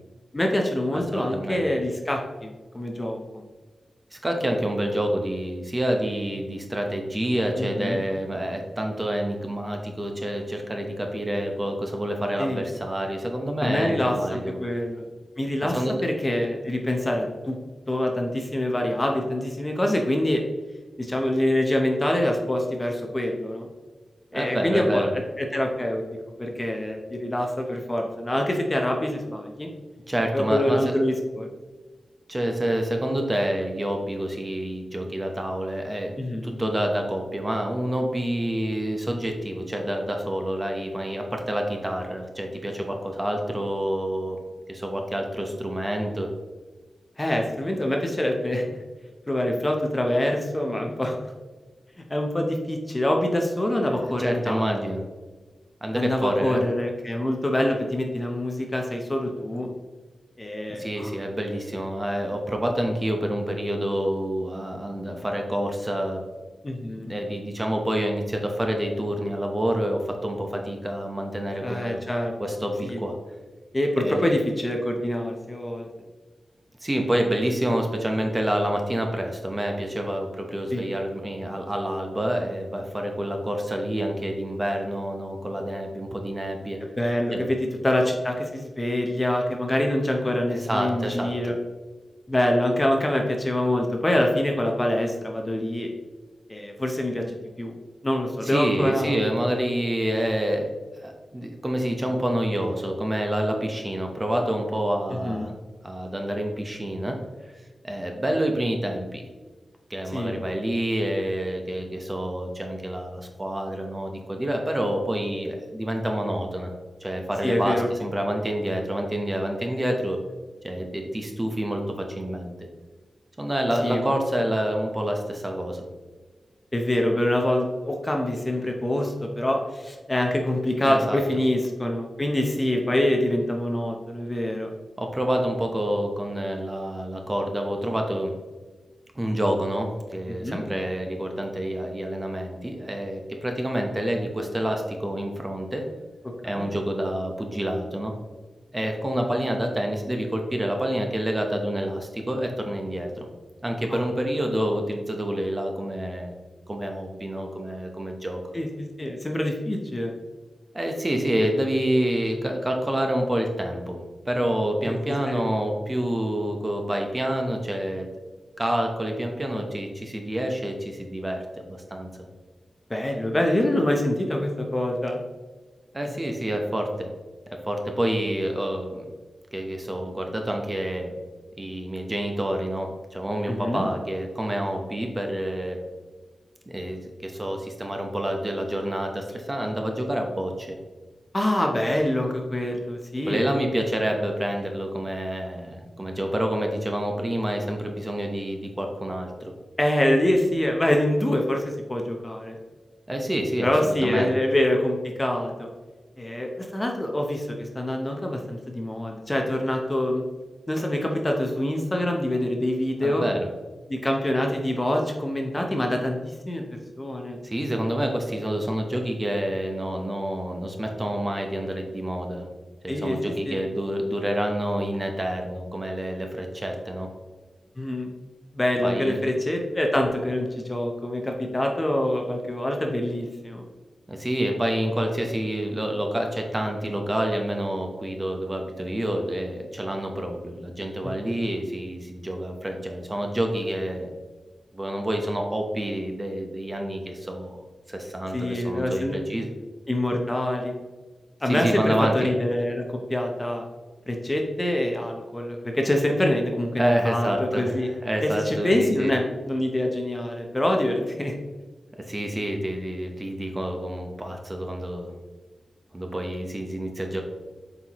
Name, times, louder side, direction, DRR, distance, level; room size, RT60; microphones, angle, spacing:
voice 1, 0.3-3.4 7.6-8.0 12.4-12.7 13.6-15.1 15.4-17.6 17.9-20.4 21.0-23.7 24.3-25.1 25.4-26.0 26.4-29.7 30.3-31.5 36.2-36.5 47.2-48.8 49.3-51.3 52.1-54.7 55.9-59.7 60.4-61.1 66.6-67.1 71.6-72.4 72.8-73.0 73.7-75.9 80.7-80.8 87.0-87.6 87.8-91.6 92.3-95.9 96.5-97.7 98.0-99.2 105.1-105.5 110.1-110.4 117.4-117.9 123.8-124.0 126.7-134.7 140.3-140.6 146.4-146.7 153.9-154.0 158.5-160.2 164.8-165.0 165.3-165.4 172.9-175.2 183.5-183.9 191.3-193.5 199.8-202.6 203.6-205.7 206.2-210.2 210.7-213.2 213.9-216.6 217.0-217.4 222.9-223.6 227.8-228.1 228.5-233.6 241.0-241.4 248.3-249.3 249.9-250.7 251.4-253.6 254.1-257.9 258.2-261.3, left 1 dB, 20° left, 2 dB, 0.7 m, -25 dB
voice 2, 0.9-1.7 4.1-14.7 15.7-16.0 24.3-25.1 30.1-30.9 32.3-36.1 36.4-44.4 44.7-46.3 53.9-55.0 55.8-56.6 60.8-66.2 67.1-72.0 72.4-73.1 74.0-74.4 76.8-86.8 87.3-87.5 90.5-91.5 98.4-100.7 101.0-105.5 105.8-107.2 107.8-109.2 109.9-116.7 117.0-120.2 120.6-122.5 123.4-125.9 130.9-131.2 135.0-138.3 139.2-145.8 146.4-148.1 148.7-153.3 153.6-156.3 156.7-158.4 160.7-164.0 164.3-168.1 168.6-172.3 175.9-177.1 177.6-179.1 179.5-181.1 181.6-185.8 186.7-190.8 193.3-199.5 203.1-204.3 213.0-213.5 217.4-222.5 222.8-227.1 228.8-229.3 234.1-244.1 244.7-247.6 247.9-249.5 251.5-252.1 256.8-257.8 258.0-259.1 262.0-265.1 265.9-267.2, right 1 dB, 20° right, 3 dB, 0.8 m, -28 dB
7.7 x 4.5 x 2.9 m, 1.3 s
wide cardioid pair, 150°, 0 cm